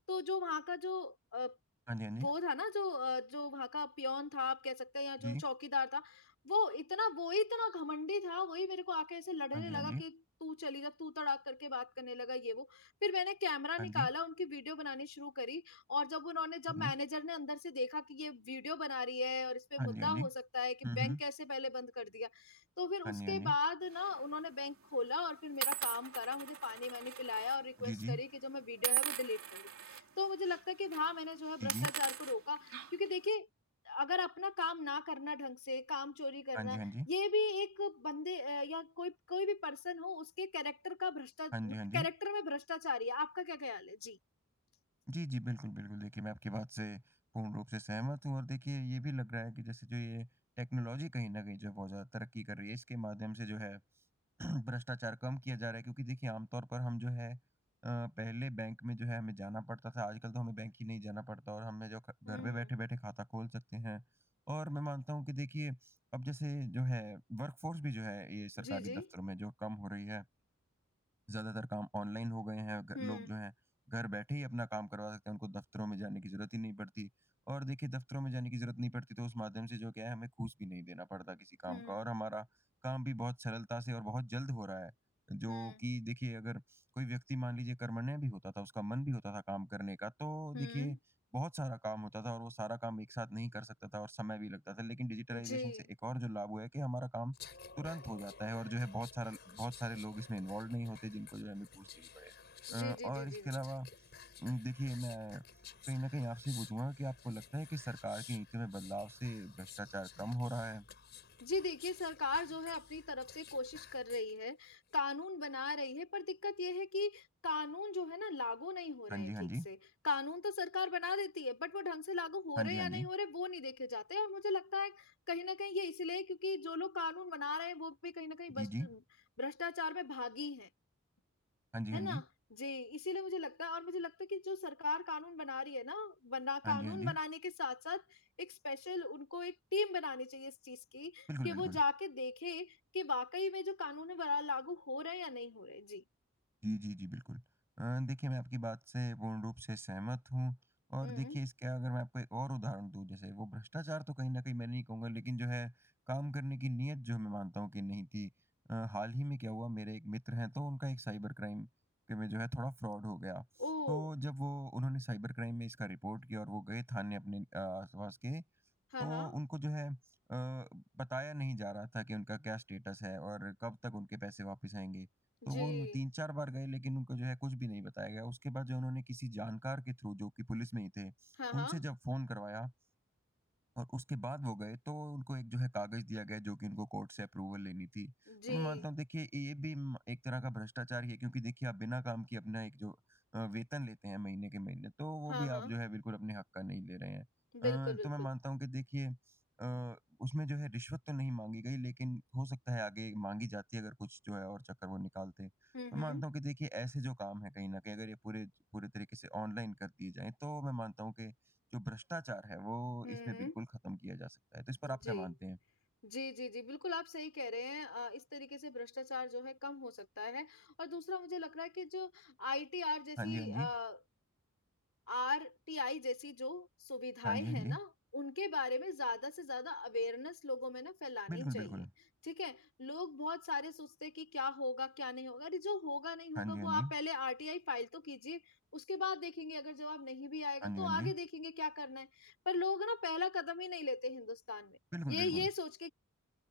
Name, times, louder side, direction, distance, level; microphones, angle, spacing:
voice 1, 0.1-1.6 2.1-33.5 33.8-44.2 62.3-62.7 68.6-69.1 72.9-73.3 81.7-82.1 85.5-85.8 90.5-90.9 95.3-95.9 102.7-103.6 111.4-119.8 120.0-129.0 129.4-130.7 131.9-132.2 132.5-138.0 138.4-146.0 151.0-151.4 163.6-164.1 168.9-169.3 175.4-176.0 181.4-181.8 188.3-188.9 195.3-195.7 197.5-198.3 205.7-206.2 213.0-213.5 214.8-215.3 216.0-224.0 225.1-231.8 232.2-238.4 238.7-244.8 245.1-245.9, left 3 dB, 75° left, 2.9 m, -38 dB
voice 2, 1.9-2.3 5.2-5.4 9.5-10.0 13.8-14.1 16.8-16.9 19.8-20.3 20.8-21.2 23.0-23.5 27.8-28.2 31.6-31.9 36.5-37.1 41.5-42.1 45.1-47.0 47.3-50.3 50.6-53.8 54.4-57.4 57.8-64.0 64.5-70.2 71.3-73.5 73.9-77.1 77.5-82.5 82.8-84.9 85.3-86.6 87.0-91.0 91.3-97.4 97.8-102.3 102.7-103.9 104.4-105.4 105.9-110.8 119.1-119.7 122.6-123.1 128.5-128.9 131.7-132.2 136.6-137.1 141.3-141.8 146.6-147.4 147.8-150.6 150.9-155.7 156.1-158.3 158.7-161.7 162.1-163.4 163.9-168.4 169.0-170.0 170.3-175.1 175.5-181.1 181.5-182.7 183.8-188.1 188.5-193.0 193.3-197.3 197.6-199.2 199.6-205.5 205.9-211.3 211.7-215.6 223.2-223.7 227.2-227.8 231.3-231.9 236.4-236.9 240.6-241.1 244.9-245.5, equal, 10° right, 6.0 m, -40 dB
sound 1, 23.9-24.2 25.0-25.1 25.6-27.6 27.8-28.0 28.8-30.0 30.4-30.6 30.9-31.1 31.6-33.1, right 13 dB, 75° right, 3.4 m, -39 dB
sound 2, 97.3-114.3 114.7-115.0, left 7 dB, 50° left, 6.7 m, -54 dB
head